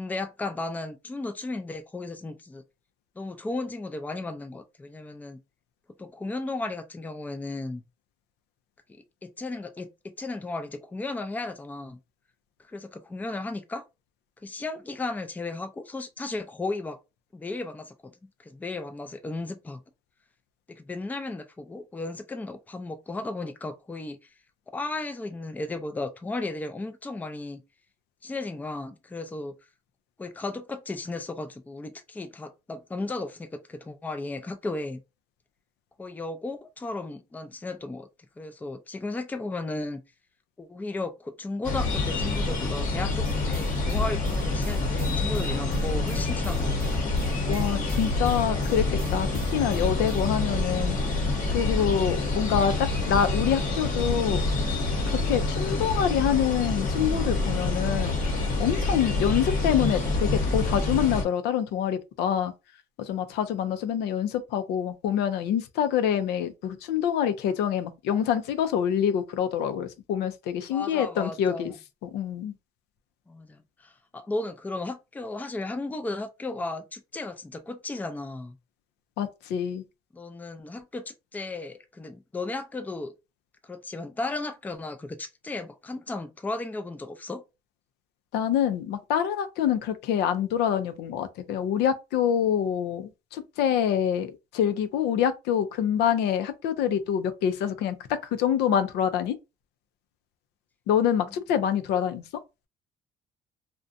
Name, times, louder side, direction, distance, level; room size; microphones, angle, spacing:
voice 1, 0.0-2.6 3.2-5.4 6.0-7.8 8.9-12.0 12.7-13.8 14.4-17.0 17.3-18.1 18.4-19.8 20.7-24.2 24.7-27.6 28.2-29.5 30.2-35.0 36.0-38.1 38.4-40.0 40.6-46.7 70.7-71.8 73.3-78.6 80.1-83.1 83.6-87.4 101.2-101.3, left 2 dB, 10° left, 0.4 m, -35 dB
sound 1, 41.6-61.2, left 2 dB, 50° left, 0.9 m, -27 dB
sound 2, 43.2-50.3, right 4 dB, 65° right, 0.6 m, -41 dB
voice 2, 47.5-51.0 51.5-54.4 55.1-58.1 58.6-62.5 63.0-71.7 72.0-72.5 79.2-79.8 88.3-98.0 98.4-99.3 100.9-102.2, left 9 dB, 85° left, 0.4 m, -26 dB
2.6 x 2.1 x 2.4 m
cardioid pair, 110°, 17 cm